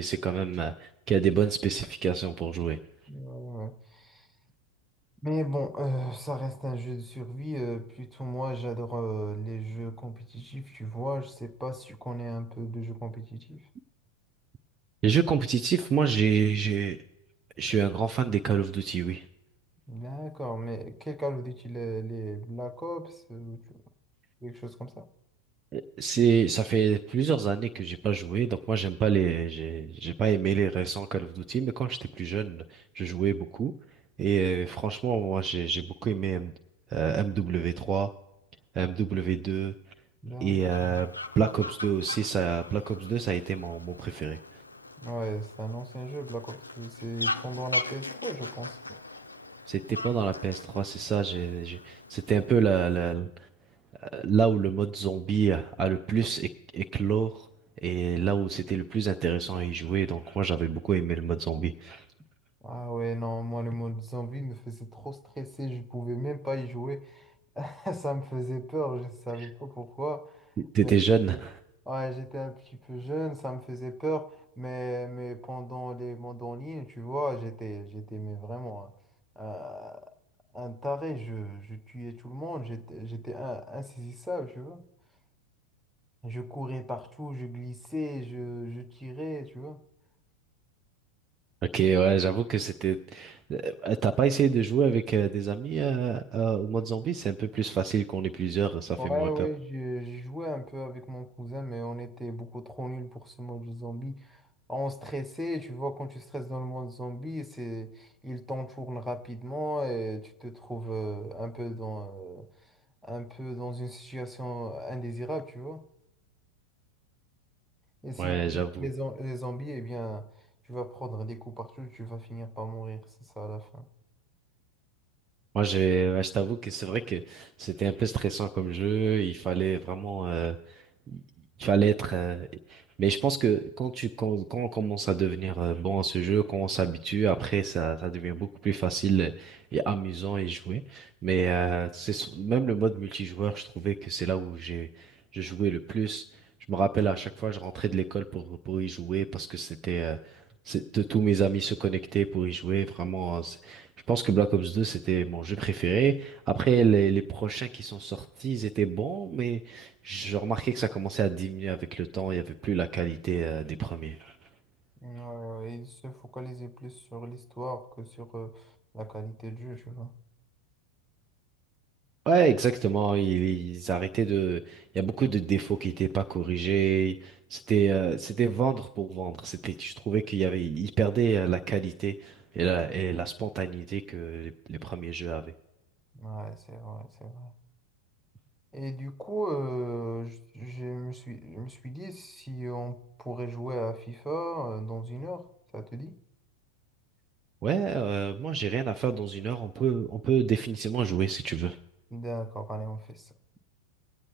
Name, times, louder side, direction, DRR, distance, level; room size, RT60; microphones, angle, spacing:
voice 1, 0.0-2.8 15.0-17.0 17.6-19.3 25.7-33.7 34.2-36.5 36.9-38.1 38.7-39.7 40.4-41.1 41.4-44.4 49.7-53.5 54.0-56.5 56.7-57.5 57.8-62.1 69.4-69.5 70.7-71.6 91.7-99.3 118.2-118.9 125.5-131.2 131.6-146.2 146.7-164.4 172.3-185.5 197.6-201.8, right 7 dB, 25° right, 9 dB, 0.4 m, -28 dB
voice 2, 3.1-4.3 5.2-13.6 19.9-23.8 24.4-25.1 40.2-41.0 45.0-49.0 62.6-70.4 70.8-70.9 71.9-78.9 79.4-80.1 80.5-84.8 86.2-89.8 99.0-104.4 104.7-112.5 113.0-115.8 118.0-120.3 120.7-123.0 123.4-123.9 165.0-168.7 168.9-170.1 186.1-187.5 188.7-195.4 195.7-196.1 202.1-203.3, right 1 dB, ahead, 8 dB, 0.7 m, -36 dB
Fowl, 40.6-53.1, left 2 dB, 85° left, 0.4 m, -39 dB
24.0 x 8.6 x 2.3 m, 0.94 s
figure-of-eight pair, 90°, 0 cm